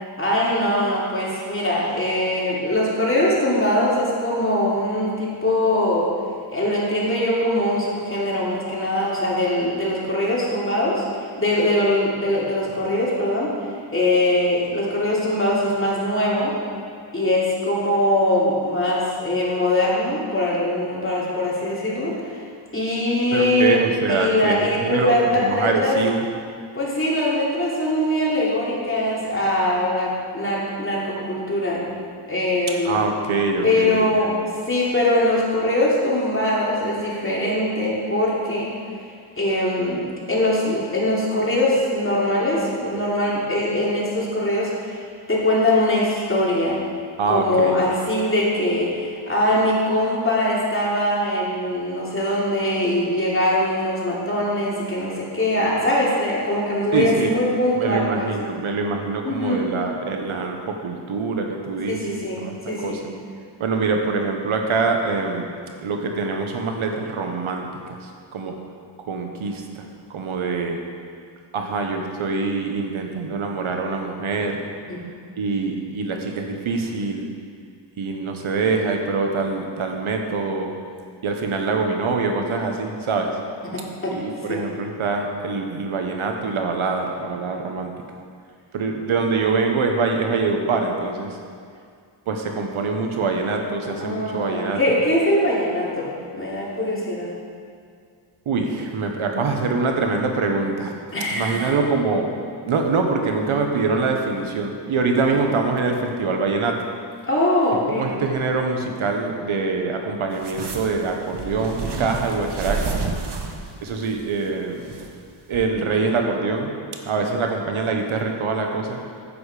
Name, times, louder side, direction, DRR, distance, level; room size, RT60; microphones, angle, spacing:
voice 1, 0.2-6.1 6.5-13.5 13.9-16.6 17.1-22.4 22.7-23.8 24.1-26.0 26.7-31.9 32.3-33.0 33.6-34.3 34.7-38.7 39.4-45.0 45.3-46.8 47.3-58.3 59.2-59.6 61.9-63.0 74.9-75.0 83.7-84.2 84.5-84.6 93.8-97.3 101.1-101.7 105.3-105.4 107.3-108.1, left 1 dB, 25° left, -6 dB, 3.1 m, -22 dB
voice 2, 23.3-26.2 32.8-34.4 47.2-47.8 56.9-57.3 57.8-62.5 62.8-63.0 63.6-65.5 65.8-68.6 69.1-70.8 71.5-74.7 75.4-77.3 78.0-80.7 81.2-83.4 84.1-87.9 88.7-91.4 92.3-94.8 98.5-100.9 101.3-102.3 102.7-106.8 107.9-113.0 113.8-114.9 115.5-116.7 117.0-119.0, right 4 dB, 75° right, 3 dB, 1.2 m, -24 dB
sound 1, 110.3-115.2 115.5-115.7, right 4 dB, 55° right, 1.2 m, -30 dB
10.5 x 8.6 x 5.0 m, 2.2 s
cardioid pair, 80°, 49 cm